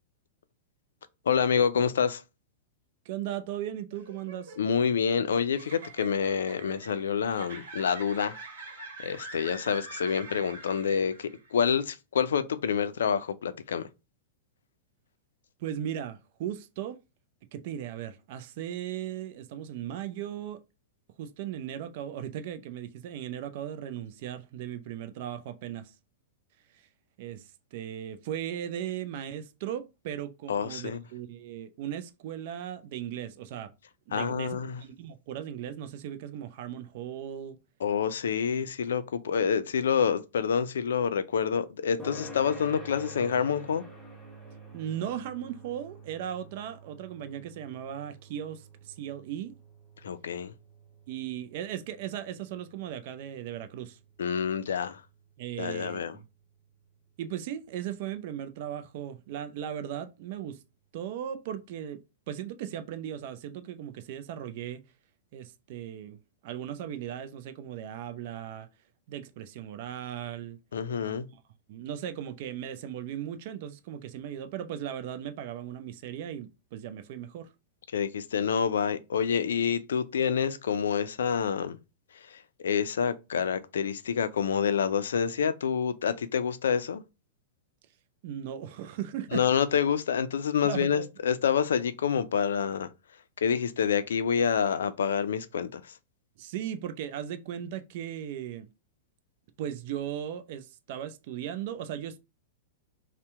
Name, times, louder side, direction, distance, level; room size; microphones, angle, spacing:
voice 1, 1.3-2.2 4.6-8.4 9.0-13.9 30.5-31.0 34.1-34.8 37.8-43.8 50.0-50.5 54.2-55.0 55.6-56.2 70.7-71.3 77.9-81.8 82.3-87.0 89.3-92.9 93.4-95.9, left 7 dB, 75° left, 0.3 m, -27 dB
voice 2, 3.1-4.6 15.6-17.0 17.5-20.6 21.2-25.9 27.2-33.7 34.1-37.6 38.6-38.7 44.7-49.5 51.1-54.0 55.4-56.2 57.2-60.6 60.9-62.0 62.3-64.8 65.3-68.7 69.1-70.6 71.0-71.4 71.7-77.5 88.2-89.4 90.6-91.1 96.4-98.7 99.6-102.2, right 10 dB, 55° right, 0.4 m, -37 dB
sound 1, 3.9-11.5, right 2 dB, 70° right, 1.0 m, -45 dB
sound 2, 42.0-56.9, right 1 dB, 5° left, 0.9 m, -49 dB
2.8 x 2.1 x 3.3 m
hypercardioid pair, 105°, 0 cm